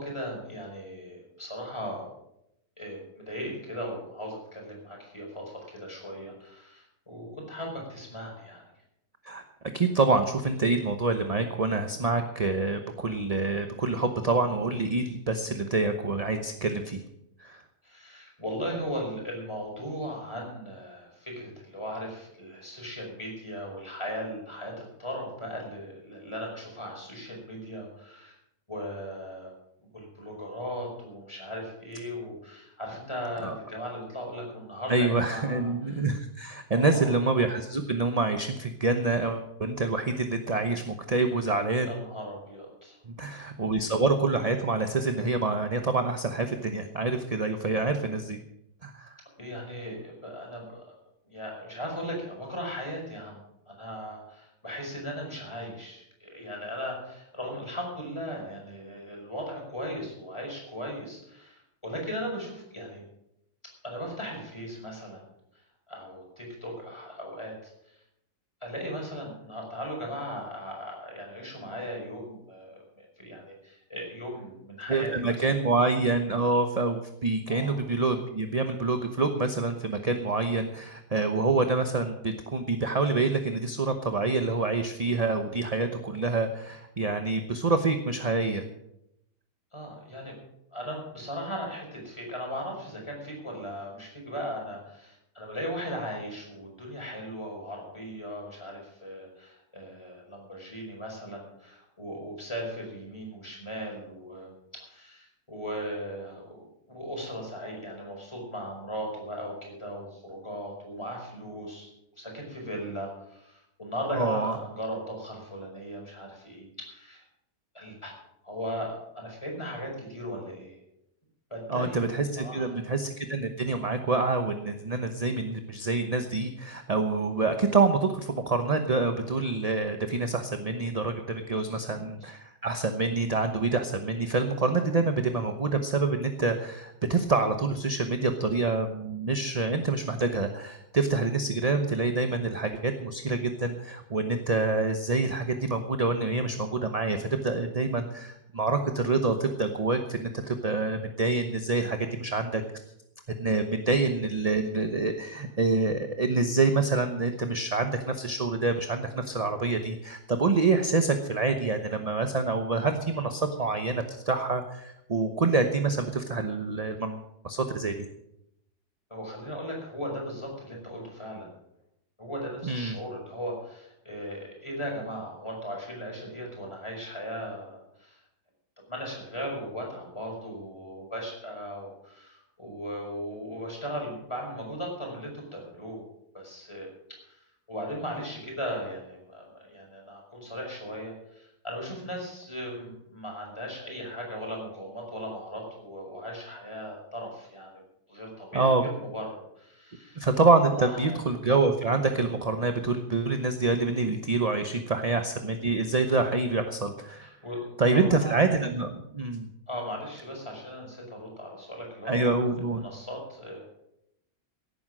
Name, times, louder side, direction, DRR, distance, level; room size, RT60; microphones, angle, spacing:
voice 1, 0.0-2.1 2.8-8.7 17.8-28.4 28.7-29.5 29.9-36.0 36.7-37.1 41.8-43.0 49.4-50.8 51.3-53.4 53.7-63.0 63.8-65.2 65.9-68.0 68.6-75.4 77.5-77.8 89.7-90.4 90.7-104.5 104.8-111.9 112.2-117.2 117.7-118.2 118.4-120.8 121.5-122.1 122.4-123.0 131.6-132.3 169.1-171.5 172.2-178.2 178.9-186.0 186.3-186.9 187.3-197.8 198.1-200.2 200.8-201.2 207.2-208.3 209.7-213.6, equal, 15° left, -1 dB, 5.3 m, -37 dB
voice 2, 9.7-17.0 17.4-17.6 33.4-33.5 34.9-41.9 43.1-48.4 48.8-49.1 74.9-88.6 114.1-114.5 121.7-152.6 153.4-168.1 172.6-173.0 198.5-198.8 200.1-207.3 207.8-209.5 212.0-212.8, right 3 dB, 30° right, 6 dB, 0.8 m, -26 dB
17.0 x 9.6 x 6.2 m, 0.80 s
omnidirectional pair, 1.9 m